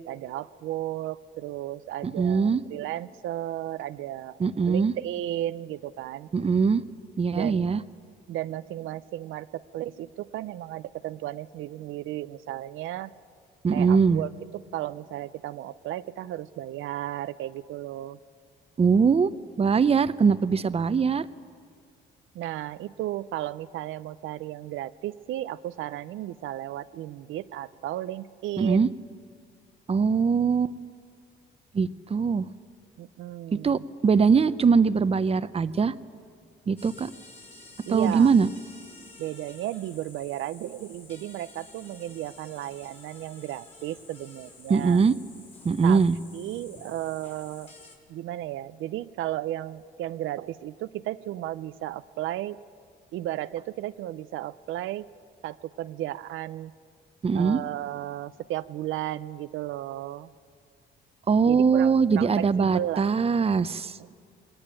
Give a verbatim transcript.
ada Upwork, terus ada mm-hmm. freelancer, ada mm-hmm. LinkedIn gitu kan. Mm-hmm. Yeah, dan, yeah. dan masing-masing marketplace itu kan emang ada ketentuannya sendiri-sendiri. Misalnya kayak mm-hmm. Upwork itu kalau misalnya kita mau apply kita harus bayar kayak gitu loh. Uh, bayar? Kenapa bisa bayar? Nah itu kalau misalnya mau cari yang gratis sih aku saranin bisa lewat Indeed atau LinkedIn. Mm-hmm. Oh itu mm-hmm. itu bedanya cuma di berbayar aja gitu Kak atau iya, gimana? Bedanya di berbayar aja sih. Jadi mereka tuh menyediakan layanan yang gratis sebenarnya mm-hmm. Mm-hmm. tapi uh, gimana ya, jadi kalau yang yang gratis itu kita cuma bisa apply, ibaratnya tuh kita cuma bisa apply satu kerjaan mm-hmm. uh, setiap bulan gitu loh. Oh jadi, kurang, kurang jadi ada batas.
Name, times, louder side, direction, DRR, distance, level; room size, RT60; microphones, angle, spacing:
voice 1, 0.0-6.3 7.3-7.7 8.3-13.1 13.7-18.2 22.3-28.9 33.0-33.8 37.9-38.3 39.2-45.0 45.8-46.0 46.3-47.7 48.1-52.6 53.1-55.1 55.4-56.7 57.3-60.3 61.5-63.0, right 14 dB, 85° right, 14 dB, 0.5 m, -34 dB
voice 2, 2.2-2.6 4.4-4.9 6.3-6.8 7.2-7.8 13.6-14.2 18.8-19.3 19.6-21.3 28.6-28.9 29.9-30.7 31.7-32.5 33.5-35.9 36.7-37.1 37.9-38.5 44.7-45.1 45.6-46.1 57.2-57.6 61.3-64.0, right 5 dB, 30° right, 14 dB, 0.7 m, -22 dB
sound 1, 36.8-48.0, left 3 dB, 35° left, 3.9 m, -51 dB
20.5 x 18.5 x 9.0 m, 2.2 s
cardioid pair, 90°, 20 cm